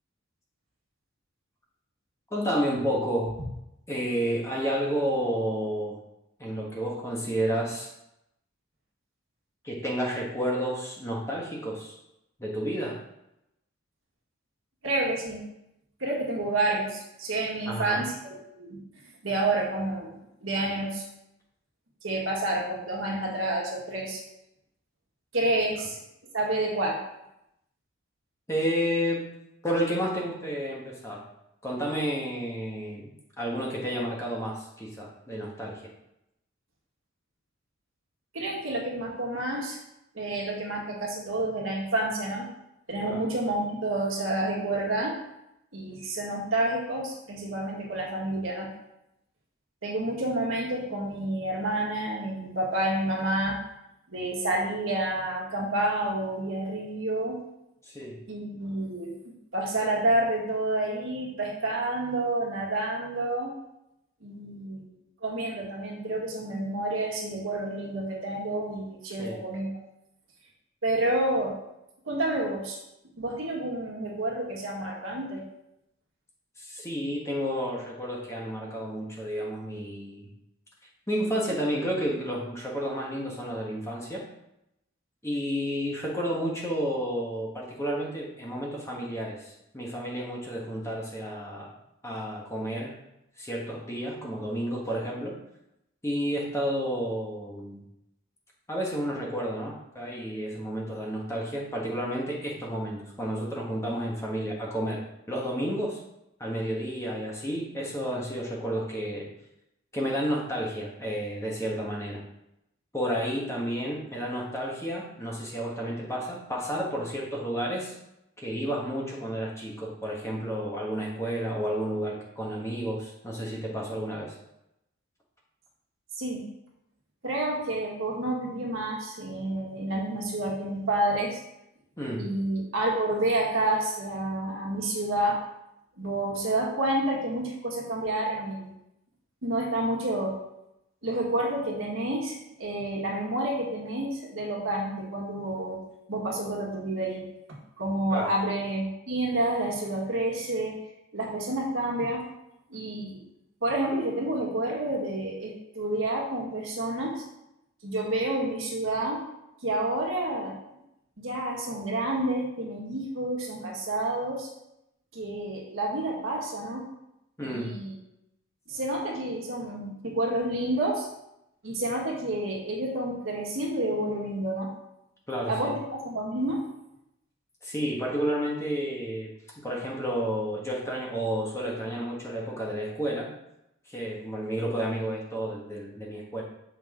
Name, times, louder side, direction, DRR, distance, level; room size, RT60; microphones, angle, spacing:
voice 1, 2.3-3.3 3.9-6.0 6.4-7.9 9.6-12.0 12.4-13.0 17.7-18.0 28.5-29.3 29.6-31.2 31.6-35.9 43.0-43.2 57.8-58.2 69.2-69.4 76.6-80.3 81.1-84.2 85.2-91.7 92.0-93.0 93.4-95.4 96.0-97.8 98.7-106.0 106.4-109.3 109.9-112.2 112.9-118.0 118.4-124.4 132.0-132.3 148.1-148.3 167.4-167.8 175.3-175.7 177.6-179.3 179.6-183.3 183.8-186.4, equal, 15° left, -3 dB, 1.4 m, -31 dB
voice 2, 14.8-15.4 16.0-18.8 19.2-20.1 20.4-21.0 22.0-24.2 25.3-26.0 26.3-27.0 38.3-39.8 40.2-42.5 42.9-45.2 45.7-48.7 49.8-53.6 54.1-57.4 58.3-59.1 59.5-63.5 64.2-64.9 65.2-69.7 70.8-71.6 72.1-72.8 73.2-75.4 126.2-126.4 127.2-131.4 132.2-135.4 136.0-138.7 139.4-140.4 141.0-145.8 146.1-147.2 147.8-150.8 151.1-152.2 152.7-153.2 153.6-157.2 157.8-159.2 159.6-160.6 161.2-164.5 165.1-166.8 167.4-167.9 168.7-171.1 171.6-174.7 175.5-176.6, right 1 dB, 65° right, -2 dB, 1.8 m, -29 dB
7.3 x 5.8 x 3.7 m, 0.84 s
head